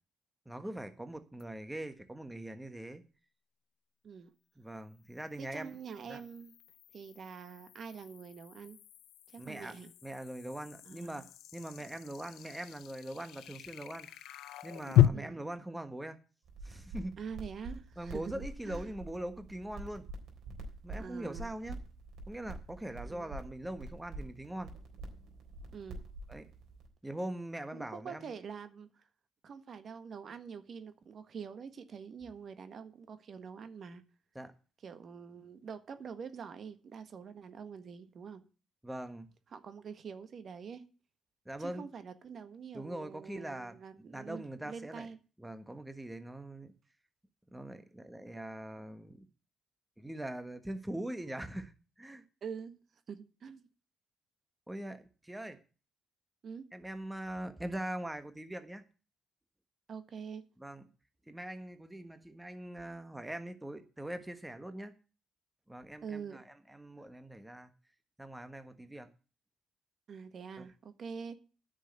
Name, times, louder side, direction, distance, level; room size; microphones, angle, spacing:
voice 1, 0.4-3.0 4.6-5.8 6.1-6.2 9.4-9.7 10.0-11.3 11.5-14.1 14.6-16.2 16.6-17.2 18.0-20.1 20.8-21.8 22.3-24.7 26.3-26.4 27.0-28.3 34.3-34.5 38.8-39.3 41.4-41.9 42.7-45.1 45.4-46.7 47.5-49.2 50.0-52.2 54.7-55.6 56.7-58.8 60.6-60.8 61.3-64.9 65.7-67.7 68.2-69.1 70.6-70.7, right 1 dB, 10° right, 1.3 m, -42 dB
sound 1, 1.4-1.5 4.9-15.0, left 14 dB, 85° left, 0.7 m, -35 dB
voice 2, 5.4-6.5 6.9-8.8 9.3-9.9 10.8-11.2 11.8-11.9 15.1-15.4 17.2-18.9 21.0-21.5 23.1-23.4 25.7-26.0 27.7-29.1 29.4-34.0 34.8-38.4 39.5-40.8 41.6-45.2 52.4-52.8 53.1-53.7 56.4-56.6 59.9-60.4 66.0-66.4 70.1-71.4, right 6 dB, 55° right, 1.5 m, -45 dB
sound 2, 16.5-26.9, right 2 dB, 75° right, 3.6 m, -46 dB
10.0 x 6.4 x 8.2 m
cardioid pair, 90°, 0 cm